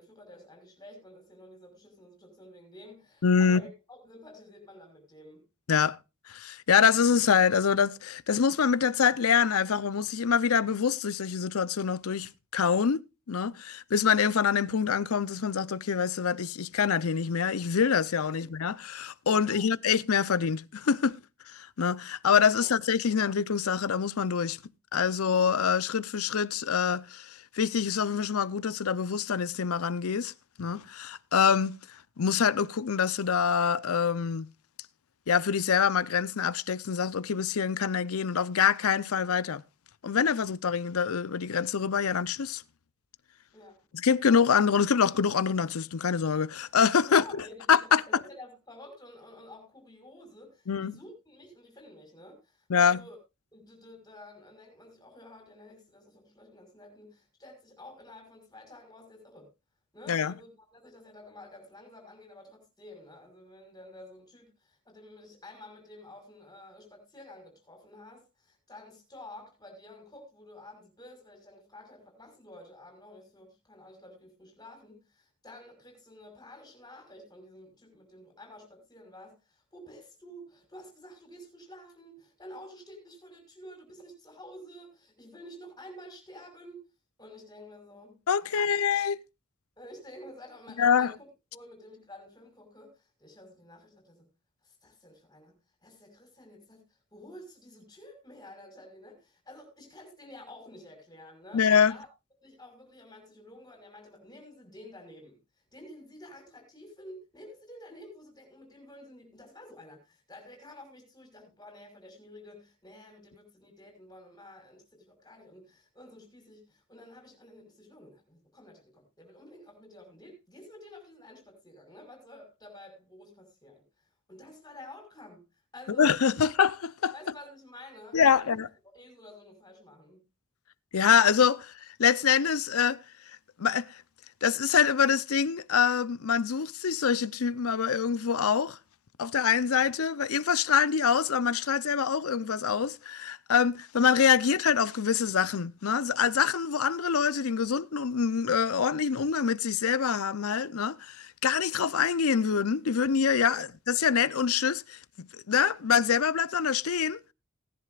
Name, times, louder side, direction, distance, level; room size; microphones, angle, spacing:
voice 1, 0.0-5.4 18.3-18.5 19.3-19.7 22.5-22.8 23.1-23.2 43.5-43.8 47.0-53.2 53.5-59.5 59.9-86.9 87.2-89.1 89.8-91.2 91.5-94.3 94.6-95.5 95.8-96.8 97.1-102.1 102.4-105.4 105.7-123.8 124.3-125.5 125.7-126.1 126.3-126.4 127.1-128.5 128.9-130.2 153.5-153.6, left 1 dB, 20° left, 5.9 m, -50 dB
voice 2, 3.2-3.6 5.7-6.0 6.3-13.0 13.3-21.2 21.5-24.6 24.9-30.3 30.6-31.8 32.2-34.5 35.3-39.6 40.0-42.6 43.9-47.2 47.7-48.0 50.7-51.0 52.7-53.0 60.1-60.3 88.3-89.2 90.8-91.1 101.5-101.9 126.0-127.1 128.1-128.7 130.9-131.7 132.0-133.0 133.6-134.0 134.4-138.8 139.2-157.3, left 7 dB, 85° left, 0.6 m, -25 dB
19.0 x 11.0 x 2.4 m
head